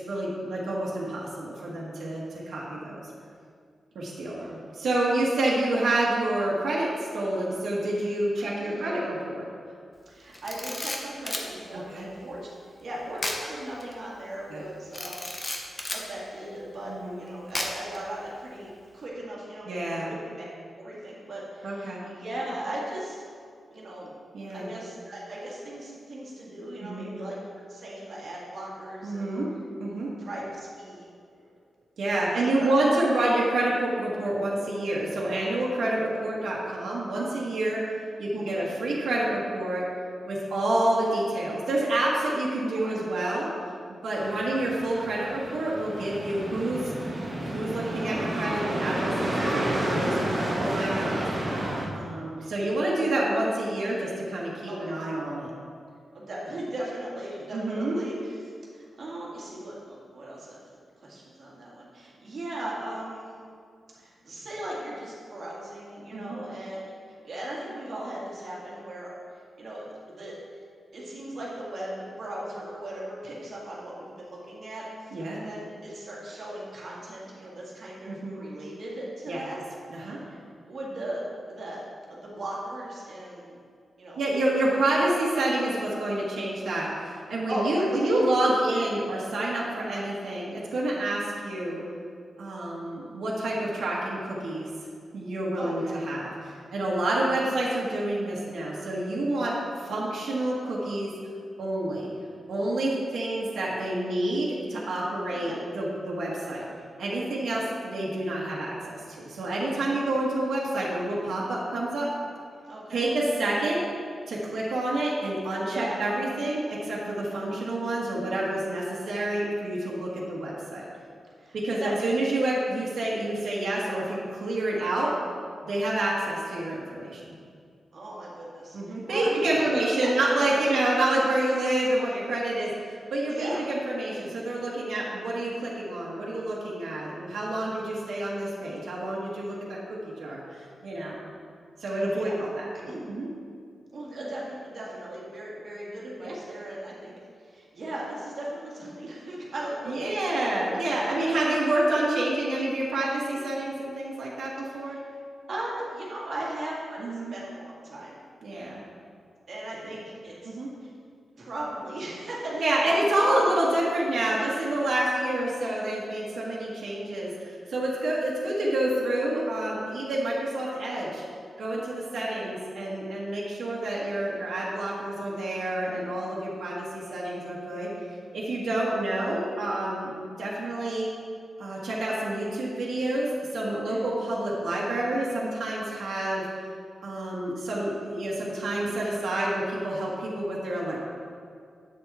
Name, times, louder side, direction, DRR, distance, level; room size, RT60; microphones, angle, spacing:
voice 1, 0.0-3.0 3.9-9.5 11.7-12.1 14.5-14.6 16.9-17.2 19.7-20.1 21.6-22.0 24.3-24.7 26.8-27.1 29.0-29.5 29.8-30.1 32.0-37.8 38.2-39.8 40.3-43.5 44.0-46.9 47.3-51.2 51.9-55.5 57.5-58.0 66.1-66.4 75.1-75.4 78.1-78.4 79.3-79.4 79.9-80.2 84.2-91.8 92.4-94.7 95.1-99.5 99.8-101.1 101.6-102.1 102.5-106.7 107.0-112.1 112.9-113.8 114.3-120.8 121.5-125.1 125.6-127.2 128.7-132.7 133.1-140.4 140.8-141.2 141.8-142.7 143.1-143.3 146.2-146.3 149.9-155.0 157.0-157.4 158.4-158.8 160.4-160.7 162.5-171.2 171.6-177.9 178.3-181.1 181.6-183.3 183.5-186.4 187.0-191.0, right 1 dB, 75° right, -5 dB, 1.5 m, -28 dB
voice 2, 8.0-8.9 10.1-15.2 15.9-20.4 20.8-23.2 23.7-24.1 24.5-27.4 27.7-29.4 30.2-31.1 32.1-32.8 38.5-38.7 42.7-43.0 51.9-52.1 52.4-52.5 54.6-55.0 56.1-60.6 61.0-63.3 63.9-69.1 69.6-70.3 70.9-79.6 80.0-80.4 80.7-81.8 82.1-83.6 84.0-84.3 87.5-87.9 88.1-88.3 95.6-96.0 105.4-105.6 112.7-113.1 115.7-116.0 121.4-122.0 127.9-129.7 130.0-130.1 130.4-130.7 133.3-133.6 141.9-142.4 142.9-143.1 143.9-151.3 153.3-153.7 154.8-155.0 155.5-158.2 159.5-160.9 161.4-163.4 163.7-163.8 164.2-164.4 175.8-176.0 183.7-184.0, right 1 dB, 55° right, -5 dB, 2.1 m, -38 dB
Camera, 10.3-11.5 13.2-13.4 13.8-13.9 14.9-16.1 17.5-18.0, left 1 dB, 25° left, 0.9 m, -32 dB
sound 1, 44.2-51.9, right 1 dB, 25° right, 1.5 m, -30 dB
8.7 x 6.5 x 4.2 m, 2.2 s
wide cardioid pair, 135°, 0 cm